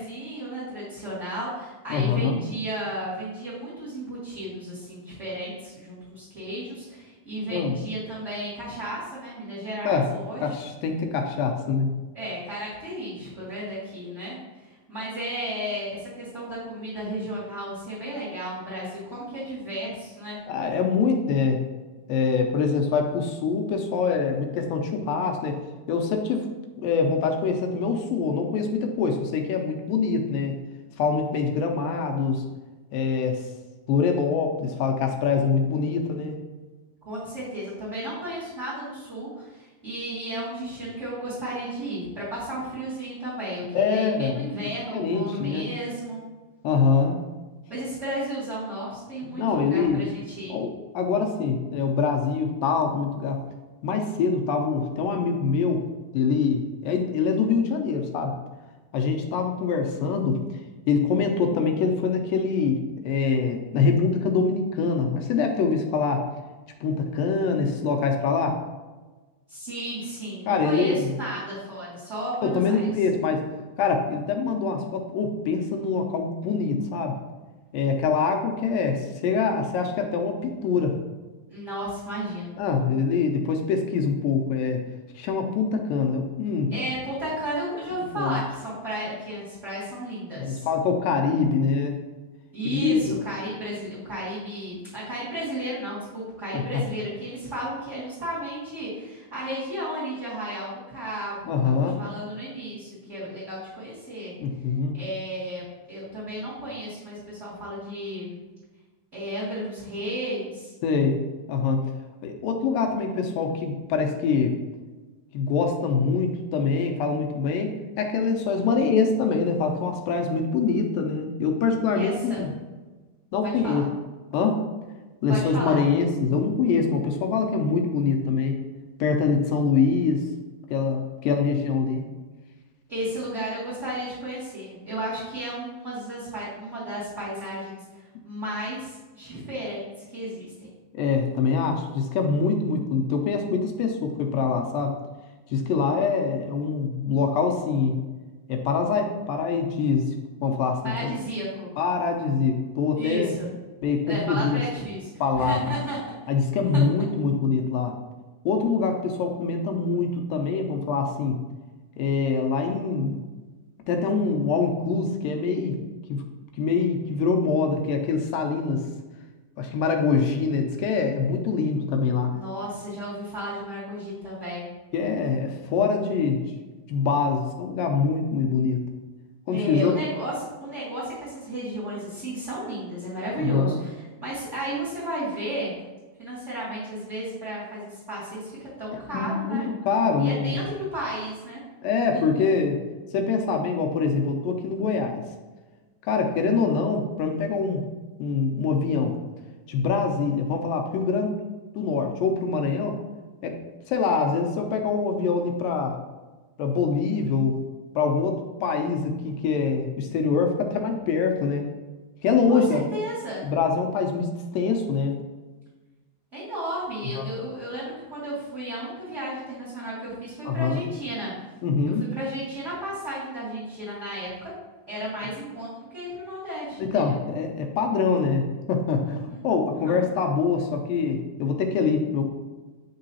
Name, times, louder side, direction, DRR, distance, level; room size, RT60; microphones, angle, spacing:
voice 1, 0.0-10.5 12.1-20.4 37.0-46.2 47.7-50.5 69.5-72.9 81.5-82.6 86.7-90.7 92.5-101.4 102.0-104.3 104.9-108.4 109.1-110.7 121.9-122.4 123.4-123.9 125.3-125.8 132.9-140.7 145.6-145.9 150.8-151.7 153.0-153.5 154.1-156.3 172.3-174.7 179.5-180.3 180.6-185.7 186.2-189.7 190.2-191.6 212.5-213.5 216.3-221.3 221.8-224.5 224.9-227.2 229.0-229.4 229.8-229.9, right 1 dB, 25° right, -11 dB, 1.8 m, -33 dB
voice 2, 1.9-2.4 7.5-7.8 9.9-10.1 10.4-11.9 20.5-21.6 22.1-25.6 25.9-26.4 26.8-30.6 31.0-32.4 32.9-33.4 33.9-36.4 43.7-44.5 44.9-45.7 46.6-47.2 49.2-50.0 50.5-53.4 53.8-55.9 56.1-58.3 58.9-60.4 60.9-66.3 66.8-68.6 70.5-71.2 72.4-73.5 73.8-77.2 77.7-81.0 82.6-84.8 85.2-86.7 88.2-88.4 90.4-92.0 92.7-93.1 96.5-96.8 101.5-102.0 104.4-105.0 110.8-111.2 111.5-111.9 112.2-114.6 115.3-122.5 123.3-123.8 124.3-124.6 125.2-128.6 129.0-130.3 130.7-132.0 140.9-145.0 145.5-148.0 148.5-150.1 150.4-151.2 151.8-153.3 153.8-154.6 155.2-155.6 156.3-158.0 158.5-161.4 162.0-163.2 163.9-165.8 166.1-166.2 166.6-168.9 169.6-172.3 174.9-176.4 176.9-178.8 179.5-180.0 183.4-183.8 189.1-189.6 189.9-190.6 191.8-192.8 193.1-195.2 196.1-197.9 198.2-199.2 199.7-201.4 201.7-203.0 203.4-203.6 203.9-205.9 206.6-207.6 208.0-211.7 212.2-212.8 213.4-215.2 217.2-217.3 220.5-220.8 221.6-222.0 226.8-232.2, left 5 dB, 90° left, 3 dB, 2.4 m, -24 dB
9.7 x 3.8 x 2.8 m, 1.2 s
omnidirectional pair, 4.0 m